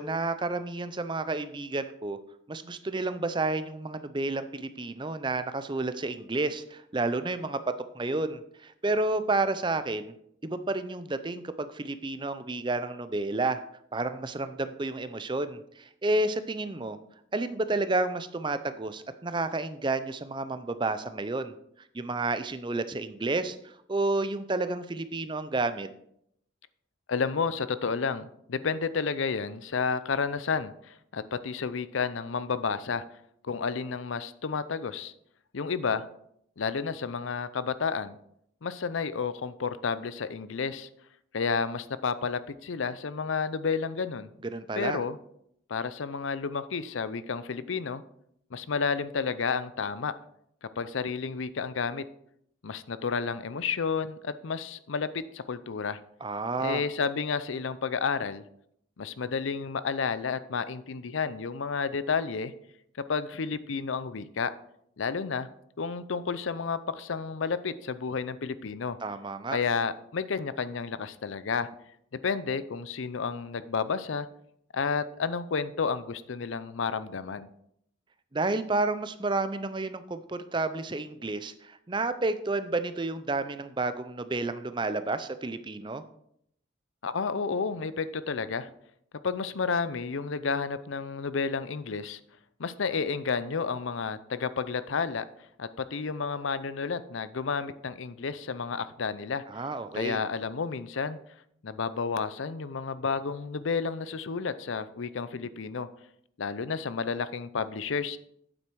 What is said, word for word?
Na karamihan sa mga kaibigan ko, mas gusto nilang basahin yung mga nobelang Pilipino na nakasulat sa Ingles, lalo na yung mga patok ngayon. Pero para sa akin, iba pa rin yung dating kapag Filipino ang wika ng nobela. Parang mas ramdam ko yung emosyon. Eh, sa tingin mo, alin ba talaga ang mas tumatagos at nakakaengganyo sa mga mambabasa ngayon? Yung mga isinulat sa Ingles o yung talagang Filipino ang gamit? Alam mo, sa totoo lang, depende talaga yan sa karanasan at pati sa wika ng mambabasa kung alin ang mas tumatagos. Yung iba, lalo na sa mga kabataan, mas sanay o komportable sa Ingles, kaya mas napapalapit sila sa mga nobelang ganun. Ganun Pero, pala. para sa mga lumaki sa wikang Filipino, mas malalim talaga ang tama kapag sariling wika ang gamit. Mas natural ang emosyon at mas malapit sa kultura. Ah. Eh, sabi nga sa ilang pag-aaral, mas madaling maalala at maintindihan yung mga detalye kapag Filipino ang wika, lalo na kung tungkol sa mga paksang malapit sa buhay ng Pilipino. Tama nga. Kaya may kanya-kanyang lakas talaga. Depende kung sino ang nagbabasa at anong kwento ang gusto nilang maramdaman. Dahil parang mas marami na ngayon ang komportable sa Ingles, naapektuhan ba nito yung dami ng bagong nobelang lumalabas sa Filipino? Ah, oo, may epekto talaga. Kapag mas marami yung naghahanap ng nobelang Ingles, mas naiengganyo ang mga tagapaglathala at pati yung mga manunulat na gumamit ng Ingles sa mga akda nila. Ah, okay. Kaya alam mo minsan, nababawasan yung mga bagong nobelang nasusulat sa wikang Filipino, lalo na sa malalaking publishers.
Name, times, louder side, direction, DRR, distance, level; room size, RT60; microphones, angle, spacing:
voice 1, 0.0-2.2 2.5-7.6 7.9-10.1 10.4-13.6 13.9-17.0 17.3-21.5 21.9-25.9 44.5-45.0 56.2-56.8 69.0-69.6 78.3-86.0 99.5-100.2, right 2 dB, 25° right, 11 dB, 0.5 m, -30 dB
voice 2, 27.1-33.0 33.4-35.1 35.5-36.1 36.6-38.2 38.6-40.9 41.3-44.3 44.7-45.2 45.7-48.0 48.5-50.1 50.6-52.0 52.6-56.0 56.6-58.4 59.0-62.5 63.1-64.5 65.0-65.5 65.8-69.0 69.5-71.7 72.1-74.3 74.7-77.5 87.0-88.7 89.2-92.2 92.6-95.2 95.6-99.7 99.9-101.2 101.6-105.9 106.4-108.2, left 5 dB, 85° left, 14 dB, 0.6 m, -31 dB
9.0 x 7.6 x 4.6 m, 0.72 s
head